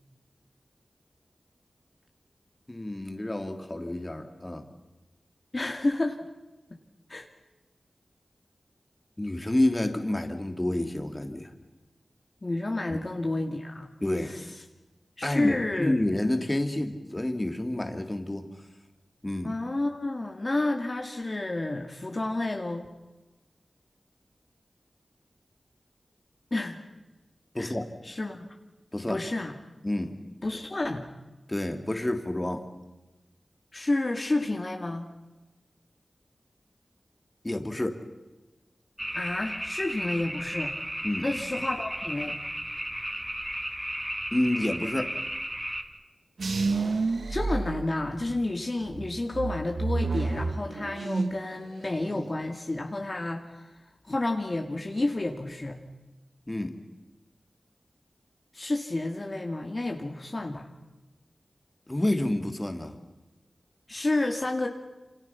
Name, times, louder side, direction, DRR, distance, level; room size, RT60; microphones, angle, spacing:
voice 1, 2.7-4.7 9.2-11.5 12.9-13.0 14.0-14.5 15.2-18.5 19.2-19.5 27.5-27.9 28.9-29.2 29.8-30.2 31.5-32.7 37.4-38.0 41.0-41.3 44.3-45.1 56.5-56.7 61.9-63.0, left 1 dB, 25° left, 5 dB, 2.8 m, -29 dB
voice 2, 5.5-6.2 6.7-6.8 7.1-7.3 12.4-13.9 14.3-14.4 15.2-15.9 19.4-22.9 26.5-26.8 27.6-27.7 28.0-28.5 29.1-29.5 30.4-31.1 33.7-35.1 39.1-42.4 47.3-53.7 54.1-55.8 58.5-60.7 63.9-64.7, left 2 dB, 40° left, 2 dB, 2.4 m, -30 dB
sound 1, 39.0-45.8, equal, 5° right, 2.6 m, -34 dB
sound 2, 46.4-48.4 48.9-51.5 51.8-52.4, right 3 dB, 85° right, 1.8 m, -30 dB
28.0 x 27.5 x 5.9 m, 1.1 s
wide cardioid pair, 65°, 0 cm